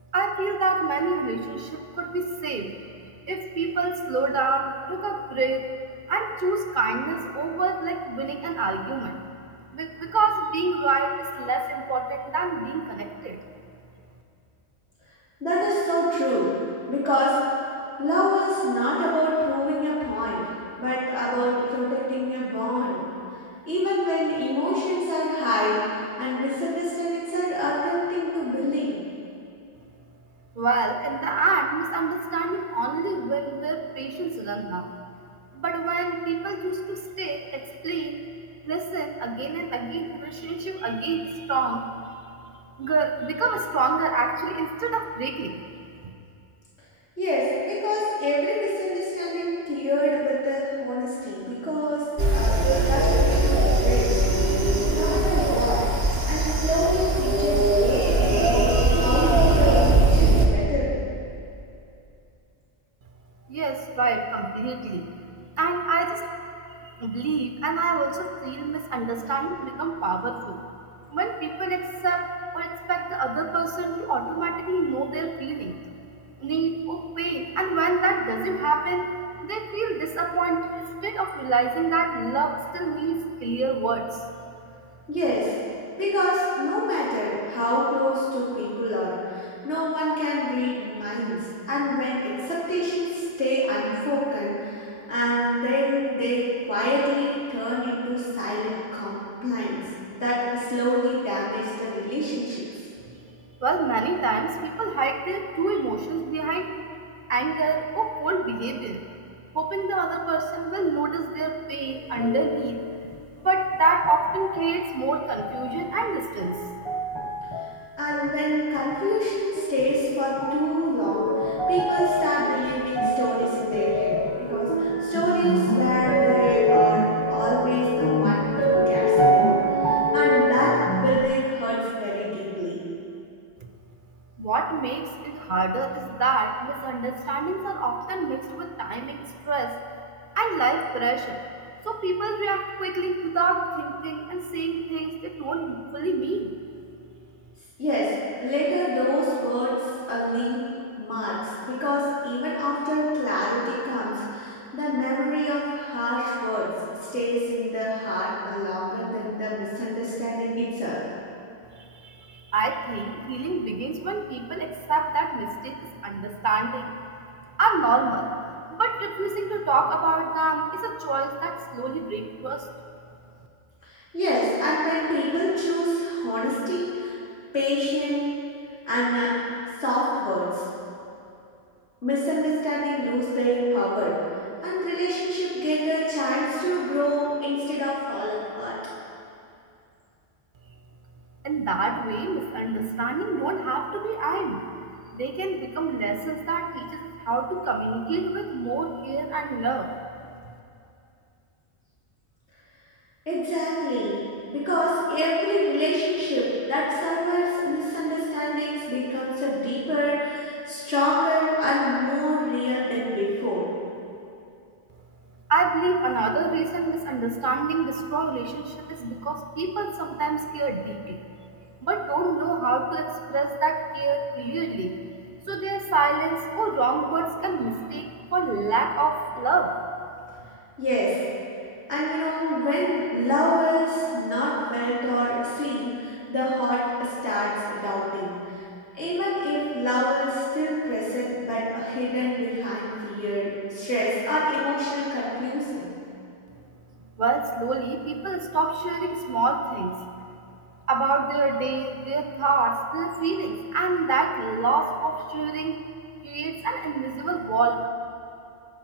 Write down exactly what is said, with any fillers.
I feel that many relationships could be saved if people slow down, took a breath, and choose kindness over like winning an argument. Be- Because being right is less important than being connected. That is so true because love is not about proving a point but about protecting a bond. Even when emotions are high and misunderstandings are attempting to believe. Well, in the end, misunderstanding only when their patience run out. But when people choose to stay, explain, listen again and again, relationship again strong, g- become stronger actually instead of breaking. Yes, because every misunderstanding cleared with the honesty because uh, they trust became a bridge, not a wall, and slowly teaches both people how to love each other better. Yes, right, completely. And I just believe and I also feel misunderstanding become powerful. When people accept or expect the other person to automatically know their feelings, need or pain, and when that doesn't happen, they feel disappointed instead of realizing that love still needs clear words. Yes, because no matter how close two people are, no one can read minds, and when expectations stay unspoken, and then they quietly turn into silent complaints that slowly damage the relationships. Well, many times people hide their true emotions behind anger or cold behavior, hoping the other person will notice their pain underneath, but that often creates more confusion and distance. And when confusion stays for too long, people start believing stories in their head because stories where they are always the one who cares more, and that belief hurts very deeply. What makes it harder is that misunderstandings are often mixed with timing, stress, and life pressure. So people react quickly without thinking and saying things they don't fully mean. Yes, later those words uh, leave marks because even after clarity comes, the memory of harsh words stays in the heart longer than the misunderstanding itself. I think healing begins when people accept that mistakes, understanding are normal, but refusing to talk about them is a choice that slowly breaks trust. Yes, and when people choose honesty, patience, and uh, soft words, misunderstanding lose their power, and relationship get a chance to grow instead of fall apart. In that way, misunderstanding don't have to be end. They can become lessons that teach us how to communicate with more care and love. Exactly, because every relationship that survives misunderstandings becomes a deeper, stronger, and more real than before. I believe another reason misunderstanding destroy relationship is because people sometimes care deeply, but don't know how to express that care clearly. So their silence or wrong words can mistake for lack of love. Yes, and you know, when love is not felt or seen, the heart starts doubting. Even if love is still present but hidden behind fear, stress, or emotional confusion. Well, slowly people stop sharing small things about their day, their thoughts, their feelings, and that loss of sharing creates an invisible wall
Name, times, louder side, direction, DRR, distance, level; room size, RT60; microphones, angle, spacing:
voice 1, 0.1-2.7 3.3-5.7 6.1-9.2 9.7-13.4 30.5-34.9 35.5-38.2 38.6-41.9 42.8-45.6 46.0-46.1 63.5-65.1 65.6-66.3 67.0-70.6 71.1-75.8 76.4-79.1 79.4-84.2 103.6-106.8 107.3-109.0 109.5-112.8 113.4-116.6 134.4-139.8 140.3-141.4 141.8-146.5 161.8-166.9 167.6-168.3 168.7-172.7 191.4-194.6 195.1-199.9 215.5-221.2 221.8-225.0 225.5-229.8 230.4-230.5 247.2-250.0 250.9-255.8 256.2-257.9, right 4 dB, 50° right, 6 dB, 1.2 m, -26 dB
voice 2, 15.4-16.5 16.9-17.4 18.0-20.5 20.8-23.0 23.7-29.0 47.2-54.6 54.9-55.9 56.3-60.9 85.1-85.5 86.0-99.8 100.1-102.7 118.0-132.8 147.8-148.1 148.4-156.7 157.1-161.0 173.8-177.2 177.5-178.3 178.9-179.4 179.8-180.6 182.0-188.8 203.3-204.2 204.5-213.7 230.8-231.2 231.9-238.7 238.9-245.9, equal, 90° left, -8 dB, 3.8 m, -26 dB
sound 1, 52.2-60.5, right 2 dB, 65° right, 1.7 m, -20 dB
sound 2, 112.2-113.1 113.7-114.8 115.4-116.0 116.4-117.8 118.1-118.9 119.5-120.0 120.4-131.2, equal, 25° left, 1.6 m, -24 dB
28.0 x 10.0 x 4.6 m, 2.5 s
omnidirectional pair, 1.1 m